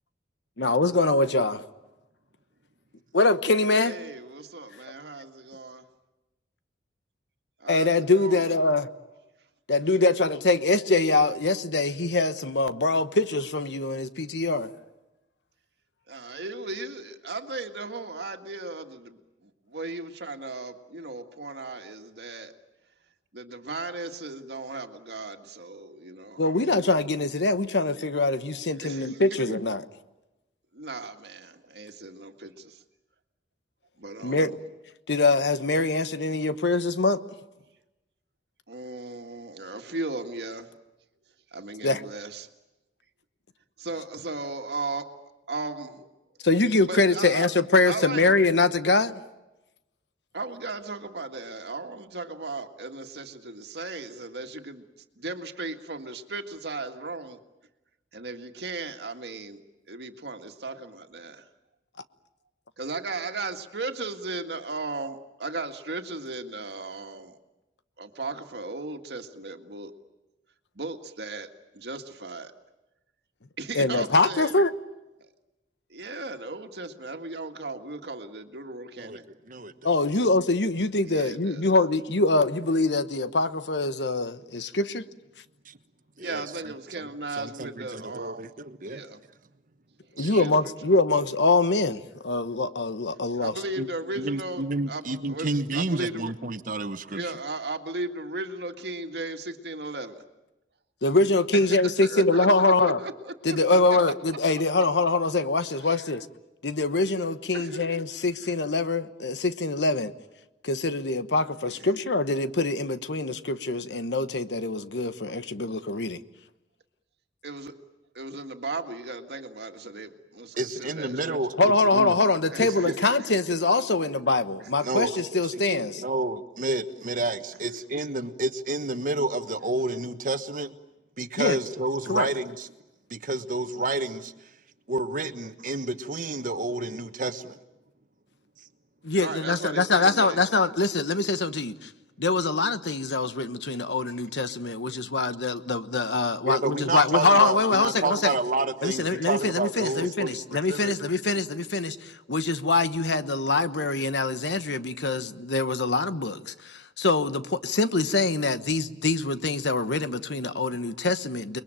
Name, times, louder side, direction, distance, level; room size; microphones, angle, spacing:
voice 1, 0.6-1.6 3.1-4.0 7.7-8.9 9.7-14.7 26.4-29.8 34.2-34.6 35.1-37.2 41.8-42.0 46.4-49.2 73.7-74.7 79.8-85.1 90.2-93.5 101.0-103.0 103.4-106.3 106.6-110.1 110.6-116.2 121.6-126.0 131.4-131.6 132.1-132.3 139.0-141.9 142.2-148.4 148.8-161.6, left 3 dB, 80° left, 1.1 m, -24 dB
voice 2, 3.8-5.9 7.6-8.5 16.1-22.5 23.3-26.4 28.8-29.2 29.5-29.6 30.7-32.8 34.0-34.6 38.7-40.8 41.5-42.5 43.8-45.2 45.5-46.1 46.8-47.5 47.8-48.2 50.3-54.9 55.2-57.4 58.1-59.6 59.9-61.4 62.8-67.4 68.0-69.9 70.8-72.5 73.6-74.6 75.2-75.3 75.9-79.2 81.0-81.7 86.2-88.5 88.8-89.3 90.1-90.7 93.4-96.3 97.1-100.3 101.5-103.6 103.9-104.0 107.5-107.8 111.7-111.9 117.4-117.8 118.1-121.4 122.5-123.3 124.6-124.7 127.6-127.8 139.2-140.5 149.8-150.4, right 3 dB, 70° right, 1.9 m, -36 dB
voice 3, 79.5-79.9 85.7-85.8 86.2-86.4 86.9-89.0 90.2-90.4 93.8-93.9 94.2-97.2 120.6-122.1 122.6-122.9 124.8-130.7 131.2-132.7 133.1-134.3 134.9-137.6 146.4-151.1, right 2 dB, 50° right, 1.3 m, -30 dB
29.5 x 21.5 x 9.0 m
head